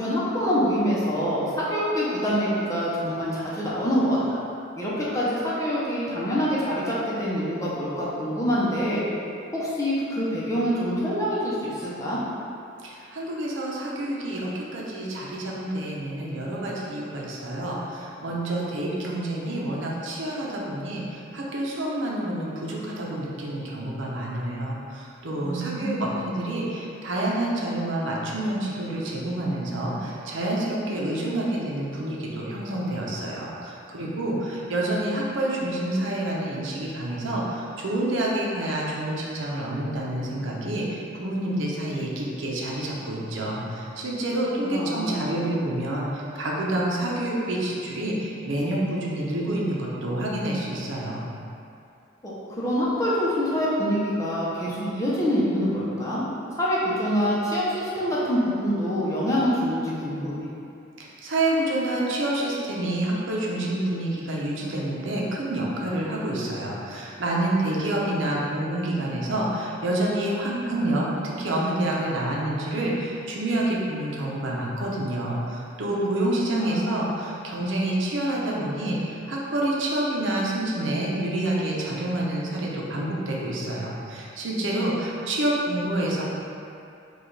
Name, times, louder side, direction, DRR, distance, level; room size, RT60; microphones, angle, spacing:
voice 1, 0.0-4.4 4.8-9.0 9.5-12.2 25.4-26.0 44.6-45.2 52.2-56.2 56.5-60.3 75.9-76.1 76.5-76.9, equal, 15° left, -7 dB, 0.7 m, -25 dB
voice 2, 12.8-21.0 21.3-51.3 61.2-86.2, right 1 dB, 85° right, -4 dB, 0.7 m, -28 dB
4.8 x 2.4 x 3.9 m, 2.6 s
head